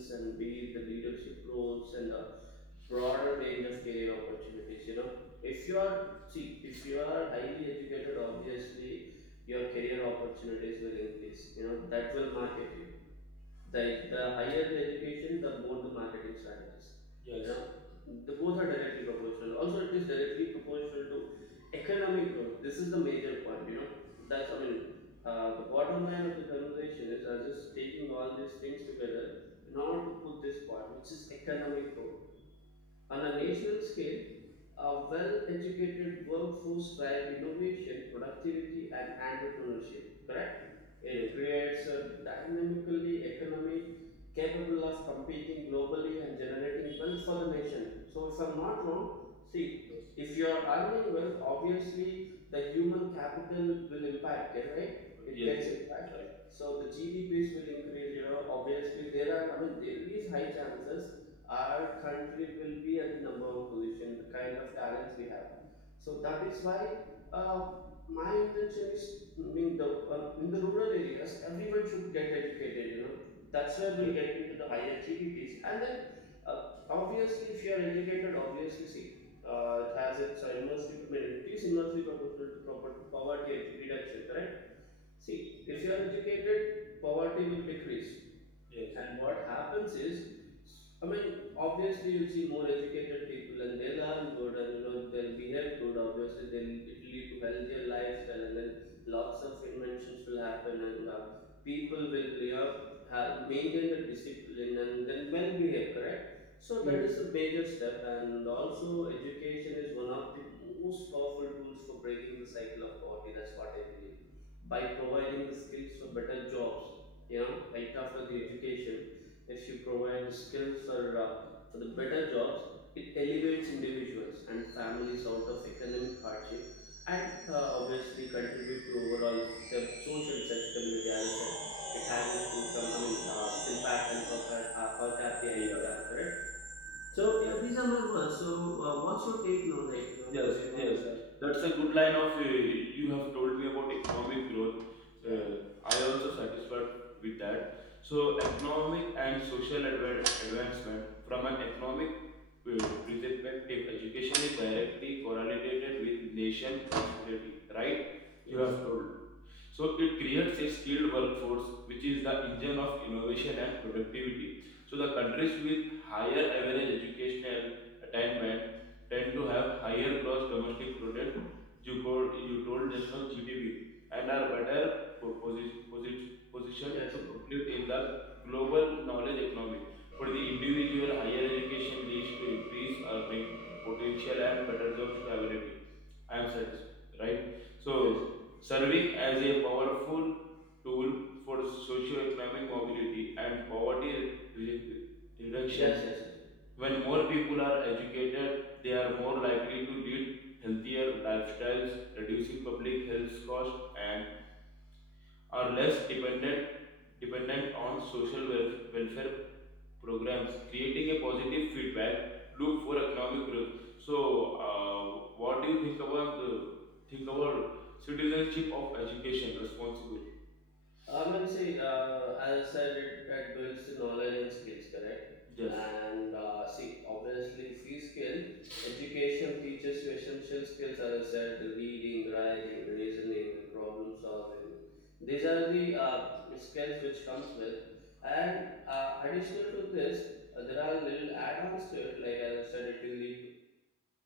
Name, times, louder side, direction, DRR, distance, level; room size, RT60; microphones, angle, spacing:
voice 1, 0.0-2.2 2.9-5.1 5.4-6.0 6.3-9.0 9.5-12.9 13.7-16.9 17.4-17.6 18.1-21.2 21.6-23.9 24.2-24.8 25.2-29.3 29.6-32.1 33.1-34.2 34.8-40.0 40.3-40.5 41.0-43.9 44.3-49.1 49.5-49.7 50.2-52.2 52.5-54.9 55.2-56.1 56.5-61.1 61.4-65.5 66.1-67.0 67.3-67.7 68.1-69.1 69.4-73.2 73.5-76.0 76.4-79.1 79.4-84.5 85.2-86.7 87.0-88.1 88.9-90.2 90.7-98.7 99.0-101.2 101.6-102.8 103.0-106.2 106.6-114.1 114.6-116.9 117.3-119.0 119.5-121.3 121.7-122.6 122.9-126.6 127.1-136.3 137.1-141.2 145.2-145.5 158.5-158.6 171.4-171.5 173.0-173.1 176.9-177.3 177.7-177.8 178.6-178.7 188.0-188.1 195.7-196.3 221.1-225.2 225.7-228.5 228.8-234.8 235.2-237.7 238.2-240.2 240.5-243.5, left 2 dB, 70° left, -3 dB, 0.5 m, -36 dB
sound 1, 124.6-140.8, right 1 dB, 15° right, 0.5 m, -44 dB
voice 2, 135.5-135.8 137.4-137.6 140.3-140.9 141.4-144.7 145.2-145.5 145.8-146.8 147.4-147.6 148.1-151.0 151.3-152.0 152.7-157.4 157.7-157.9 158.5-159.1 159.8-161.6 162.0-164.5 164.9-165.7 166.0-167.7 168.1-168.6 169.1-170.7 171.0-171.3 171.9-173.7 174.1-174.9 175.2-176.1 176.5-177.0 177.5-178.1 178.4-179.8 180.2-183.5 184.0-185.6 186.3-186.6 187.2-187.3 187.9-188.2 188.7-190.3 190.8-191.2 191.5-194.2 194.5-194.9 195.4-196.0 196.8-198.5 198.8-200.2 200.6-201.8 202.2-203.7 203.9-204.2 205.5-206.6 207.3-208.7 208.9-209.1 210.0-210.4 210.7-212.1 212.6-213.6 214.1-216.6 217.1-217.6 218.1-219.9 225.6-225.7 228.7-228.9, left 1 dB, 5° left, -6 dB, 0.8 m, -34 dB
sound 2, 143.9-144.5 144.8-145.0 145.8-146.9 148.4-149.5 150.0-150.8 151.1-151.7 152.8-153.3 154.2-154.9 155.2-155.3 156.4-157.6 158.0-158.1, right 6 dB, 70° right, 0.3 m, -38 dB
sound 3, 180.1-185.5, right 1 dB, 45° left, 1.4 m, -46 dB
4.8 x 2.2 x 2.5 m, 1.1 s
head